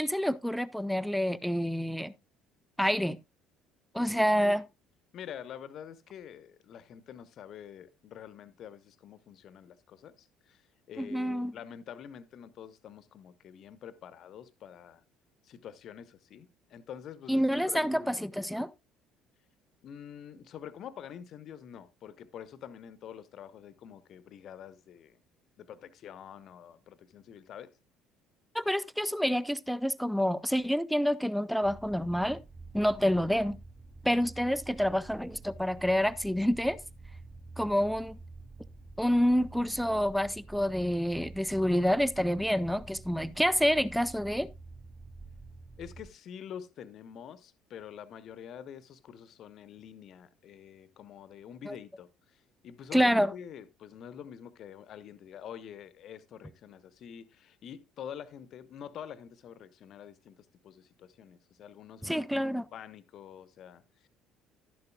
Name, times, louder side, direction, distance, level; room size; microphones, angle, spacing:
voice 1, 0.0-2.1 2.8-3.2 3.9-4.6 11.0-11.5 17.3-18.7 28.5-32.4 32.7-33.6 34.0-36.8 37.6-38.2 39.0-44.5 51.7-51.8 52.9-53.3 62.0-62.7, equal, ahead, 0.6 m, -28 dB
voice 2, 5.1-10.6 10.9-15.0 15.4-18.1 19.8-25.2 25.6-27.7 45.8-60.4 60.6-62.5 62.7-64.1, left 9 dB, 50° left, 1.0 m, -47 dB
tunnel moody hum drone, 31.6-46.1, right 3 dB, 15° right, 3.0 m, -49 dB
12.5 x 10.5 x 2.3 m
figure-of-eight pair, 55°, 0 cm